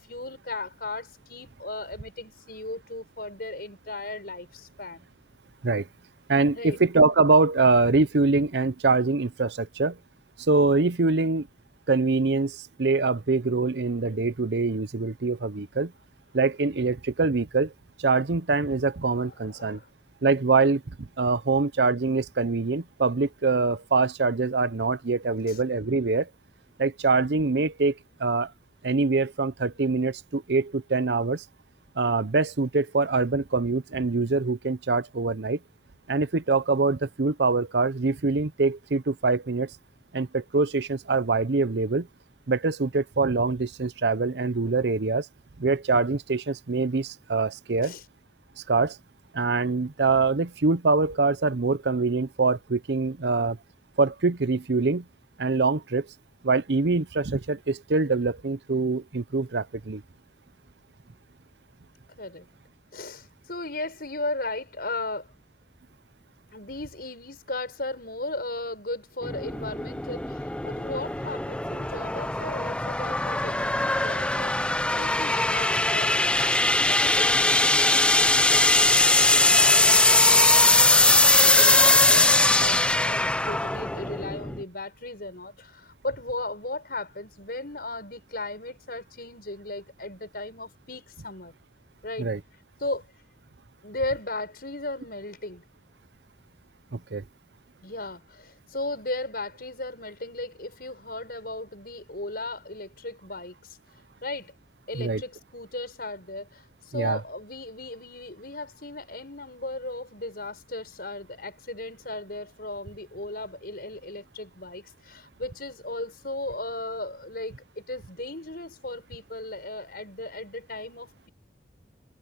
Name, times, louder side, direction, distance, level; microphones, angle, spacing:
voice 1, 0.0-5.1 6.5-6.8 19.0-19.9 25.4-25.6 47.8-48.0 62.2-62.5 62.9-65.3 66.5-91.5 92.0-92.3 92.8-93.0 93.8-95.6 97.8-103.8 104.2-104.5 104.9-121.3, left 2 dB, 60° left, 7.4 m, -36 dB
voice 2, 6.3-10.0 10.4-11.5 11.9-15.9 16.3-17.7 18.0-19.8 20.2-26.3 26.8-28.5 28.8-31.4 32.0-35.6 36.1-39.7 40.1-42.1 42.5-45.3 45.6-47.9 48.7-49.0 49.3-53.6 54.0-55.0 55.4-56.1 56.4-60.0 92.2-92.4 96.9-97.2 104.9-105.2 106.9-107.2, right 3 dB, 75° right, 0.8 m, -24 dB
sound 1, 69.2-84.6, left 2 dB, 5° left, 0.5 m, -21 dB
head